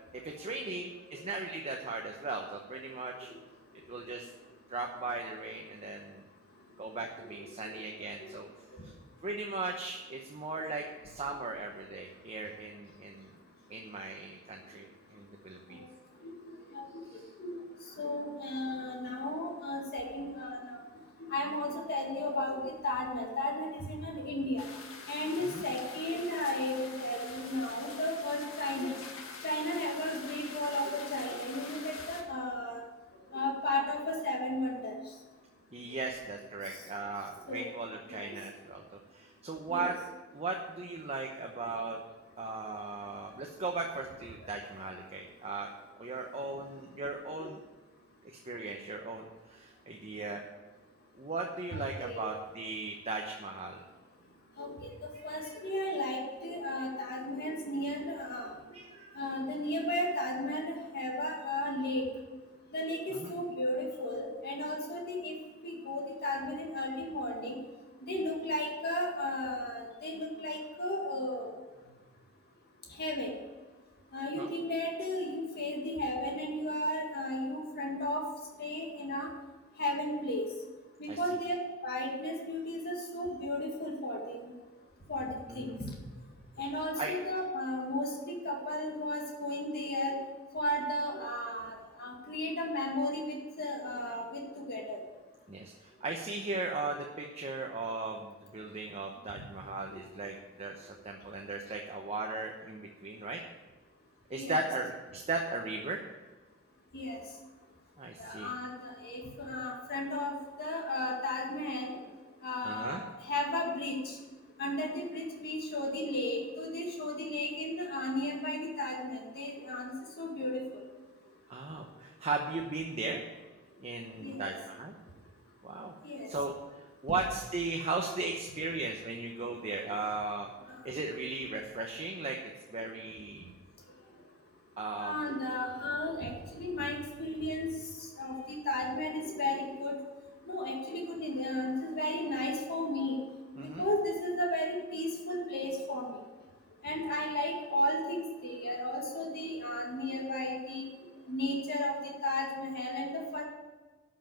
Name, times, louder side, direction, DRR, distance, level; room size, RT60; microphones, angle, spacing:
voice 1, 0.1-3.3 3.9-4.3 4.7-6.2 6.8-8.5 8.8-8.9 9.2-13.3 13.7-15.8 25.4-25.6 35.7-39.9 40.3-42.0 42.4-45.7 46.0-47.6 48.4-50.4 51.2-53.8 55.3-55.6 58.7-59.2 63.1-63.3 74.4-74.5 81.1-81.2 85.5-85.8 87.0-87.1 95.5-103.4 104.3-106.0 108.0-108.5 112.6-113.0 121.5-123.2 123.8-125.0 125.6-125.9 126.3-130.5 130.8-132.4 132.7-133.5 134.8-135.2 143.6-143.8, right 3 dB, 30° right, 2 dB, 0.9 m, -37 dB
voice 2, 7.4-7.8 16.7-16.9 17.4-17.6 18.0-20.8 21.3-24.6 25.1-28.9 29.4-32.8 33.3-34.9 37.5-37.7 38.2-38.4 39.7-39.9 51.7-52.2 54.6-54.9 55.2-58.5 59.2-62.0 62.7-63.0 63.3-65.3 65.6-67.6 68.1-71.5 73.0-73.3 74.1-78.2 78.6-79.3 79.8-80.4 81.0-81.6 81.8-84.4 85.1-85.9 86.6-90.1 90.5-94.4 94.7-95.0 104.4-104.6 106.9-107.2 108.2-111.9 112.4-113.0 113.3-114.1 114.6-120.6 124.2-124.5 126.0-126.3 135.0-137.7 138.2-139.9 140.5-143.2 143.6-146.1 146.8-150.9 151.3-153.4, left 1 dB, 50° left, 0 dB, 2.0 m, -34 dB
sound 1, 24.6-32.2, left 4 dB, 70° left, 1.5 m, -46 dB
12.0 x 5.8 x 7.6 m, 1.3 s
head